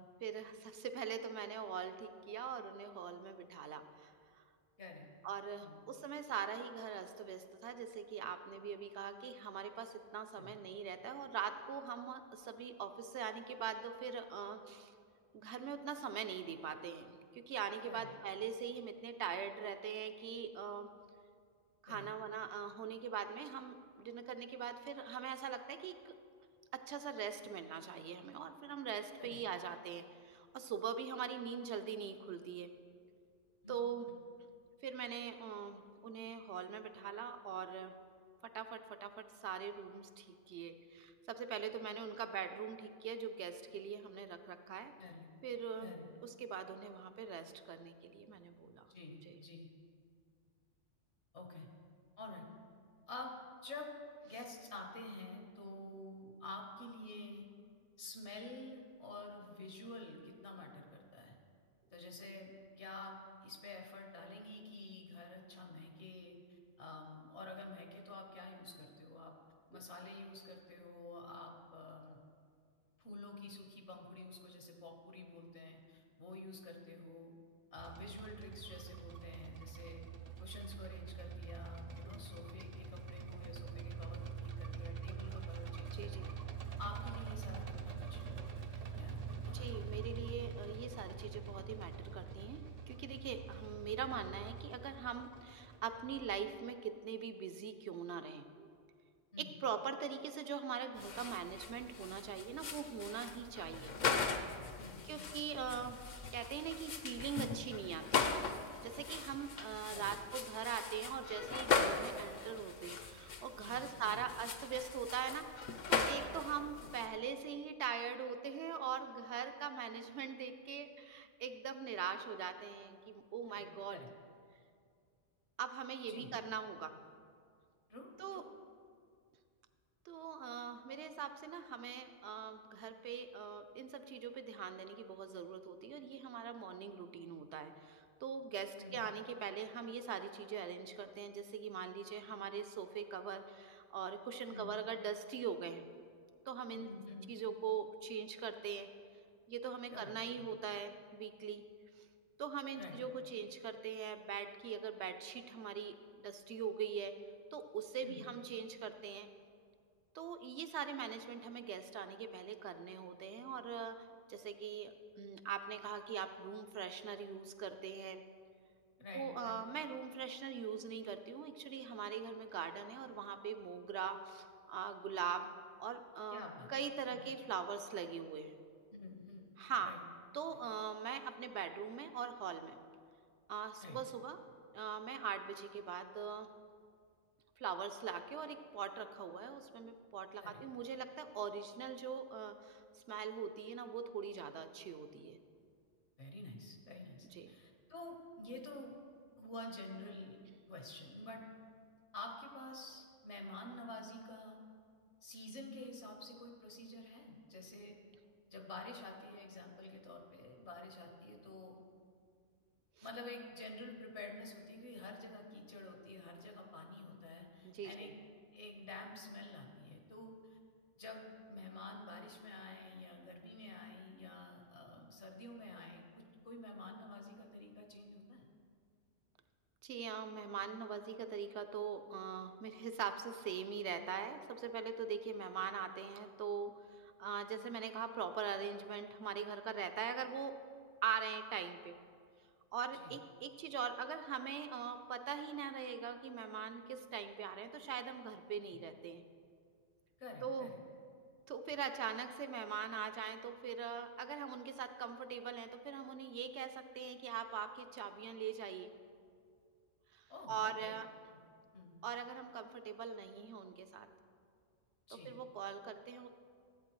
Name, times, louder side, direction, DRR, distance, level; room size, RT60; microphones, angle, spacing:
voice 1, 0.2-4.1 5.2-14.9 15.3-20.9 21.8-26.2 26.7-32.7 33.7-34.1 34.8-37.9 38.5-44.9 45.4-45.9 46.2-48.9 49.3-49.4 85.9-86.3 89.5-98.7 99.4-103.9 105.0-106.0 106.3-108.3 108.8-124.0 125.6-126.9 128.2-128.4 130.1-145.8 146.5-146.9 147.3-148.9 149.5-151.6 152.0-152.1 152.4-157.1 157.5-159.3 160.1-164.0 164.3-168.2 169.1-175.5 175.8-176.4 176.7-178.6 179.6-179.9 180.3-182.8 183.5-184.4 184.7-186.5 187.6-192.8 193.1-195.4 197.3-197.5 213.0-213.1 217.6-217.9 229.8-240.6 241.0-242.0 242.7-249.2 250.4-250.7 251.5-258.9 260.1-261.1 262.0-264.1 265.1-266.3, right 7 dB, 75° right, 9 dB, 0.9 m, -42 dB
voice 2, 48.9-49.7 51.3-51.7 52.2-52.4 53.1-53.3 53.6-53.9 54.2-57.5 58.0-61.4 61.9-69.3 69.7-72.2 73.0-77.3 77.7-80.0 80.4-89.9 99.3-99.5 104.8-105.3 109.9-110.1 113.6-114.2 116.8-116.9 123.4-124.1 126.1-126.3 127.9-128.5 138.8-139.0 144.5-144.8 146.7-147.3 149.9-150.5 152.7-153.0 158.0-158.2 169.0-169.6 176.3-176.7 177.1-177.3 178.9-179.5 179.8-180.0 180.5-180.6 183.8-184.0 190.4-190.6 196.2-198.9 199.4-200.4 200.7-201.4 202.1-204.6 205.2-208.0 208.5-211.8 213.0-218.1 218.5-220.6 221.0-228.5 242.9-243.2 250.2-250.8 260.3-261.0 261.7-262.0 265.1-265.4, left 2 dB, 70° left, 2 dB, 1.4 m, -50 dB
sound 1, 77.8-96.4, right 6 dB, 55° right, 0.4 m, -45 dB
sound 2, 101.0-117.1, left 5 dB, 50° left, 0.6 m, -39 dB
14.0 x 8.2 x 3.0 m, 2.2 s
omnidirectional pair, 1.2 m